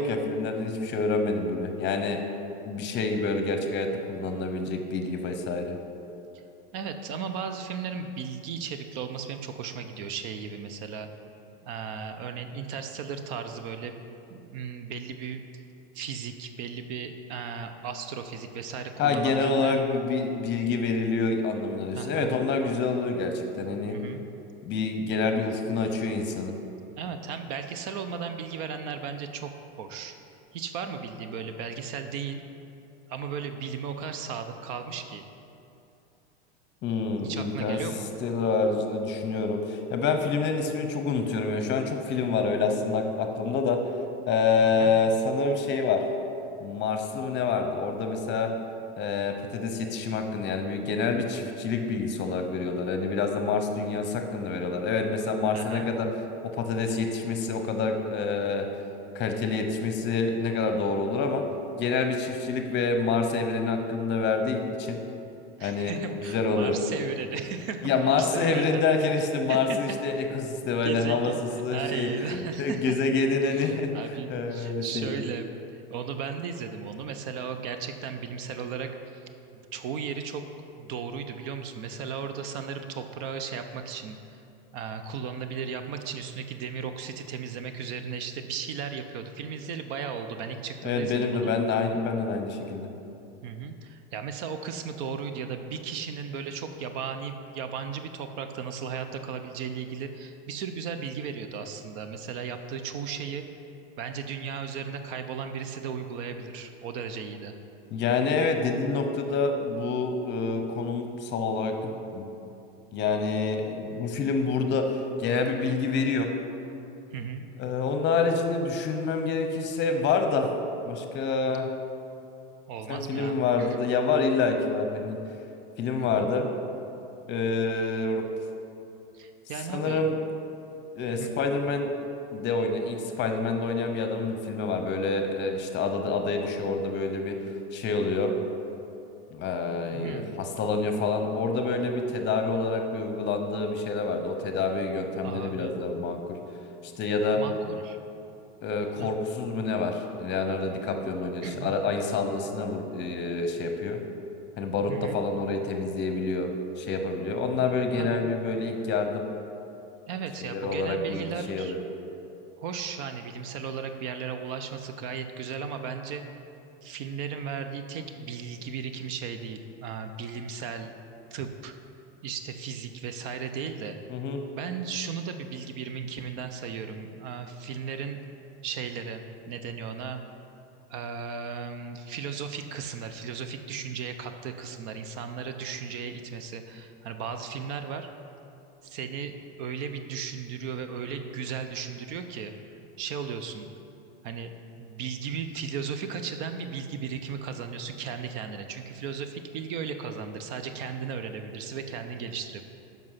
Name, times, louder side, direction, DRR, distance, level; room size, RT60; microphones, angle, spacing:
voice 1, 0.0-2.2 2.6-5.7 19.0-23.9 24.6-26.5 36.8-37.8 38.2-43.8 44.3-46.0 46.6-48.5 49.0-56.1 56.4-58.6 59.1-61.4 61.8-65.0 65.6-66.8 67.8-71.3 71.6-73.9 74.3-75.2 90.8-92.9 107.9-112.3 112.9-116.3 117.6-120.5 120.9-121.7 122.9-125.2 125.8-126.5 127.3-128.2 129.7-130.2 131.0-131.9 132.3-137.3 137.7-138.3 139.3-140.2 140.6-146.4 147.0-147.4 148.6-154.0 154.6-156.5 156.8-159.2 160.4-161.8 174.1-174.4, left 4 dB, 35° left, 6 dB, 0.8 m, -27 dB
voice 2, 6.7-11.1 11.6-14.0 14.3-15.6 15.9-19.7 21.9-22.3 23.8-24.2 27.0-29.5 29.8-30.1 30.5-32.4 33.1-35.2 37.2-38.1 44.6-44.9 55.5-55.9 65.6-68.9 69.5-70.0 70.8-71.4 71.7-72.9 73.5-75.5 75.7-79.2 79.7-80.4 80.8-84.4 84.7-91.5 93.4-103.5 104.0-107.6 117.1-117.4 122.7-123.8 126.0-126.3 129.1-130.0 131.2-131.3 139.9-140.4 145.2-145.8 147.3-148.0 149.0-149.1 151.4-151.7 154.9-155.2 158.0-158.2 160.1-161.7 162.6-166.2 166.8-171.0 171.3-171.7 172.2-174.0 174.5-178.2 178.6-180.2 180.9-188.1 188.8-192.5 193.0-193.7 194.2-202.6, right 6 dB, 55° right, 8 dB, 0.7 m, -36 dB
7.6 x 5.4 x 5.7 m, 2.7 s
supercardioid pair, 120°, 31 cm